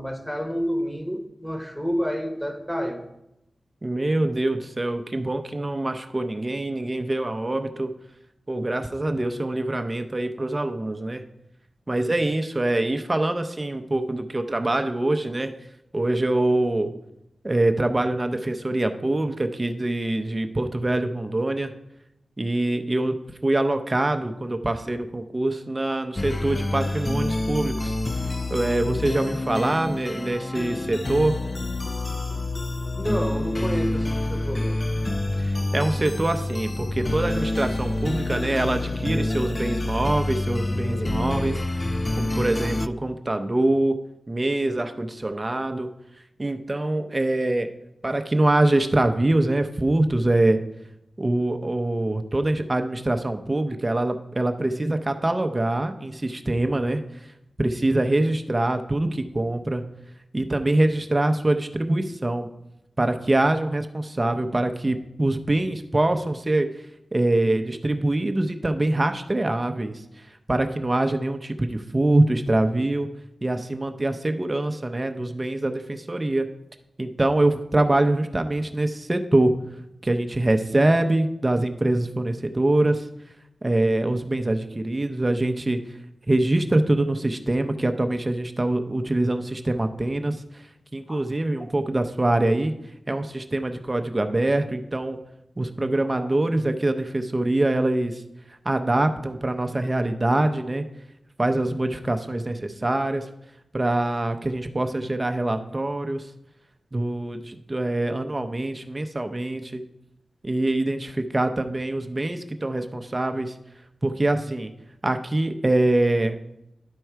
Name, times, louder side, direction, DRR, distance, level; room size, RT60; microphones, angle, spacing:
voice 1, 0.0-3.1 33.0-34.8 91.1-91.2 91.6-91.7 96.0-96.3, equal, 5° left, 5 dB, 1.1 m, -29 dB
voice 2, 3.8-7.9 8.5-11.2 11.9-15.5 15.9-16.9 17.4-21.7 22.4-23.2 23.4-27.9 28.5-31.4 35.4-44.0 44.3-45.9 46.4-47.7 48.0-50.6 51.2-57.0 57.6-59.8 60.3-62.5 63.0-66.7 67.1-70.0 70.5-73.1 73.4-76.5 77.0-79.5 80.0-83.0 83.6-85.8 86.3-90.4 90.9-92.8 93.1-95.2 95.6-98.2 98.6-100.9 101.4-103.2 103.7-106.3 106.9-109.8 110.4-113.5 114.0-114.7 115.0-116.4, right 2 dB, 25° right, 7 dB, 0.6 m, -24 dB
sound 1, 26.2-42.9, left 2 dB, 25° left, 0.3 m, -27 dB
11.0 x 4.6 x 4.6 m, 0.85 s
wide cardioid pair, 110°, 0 cm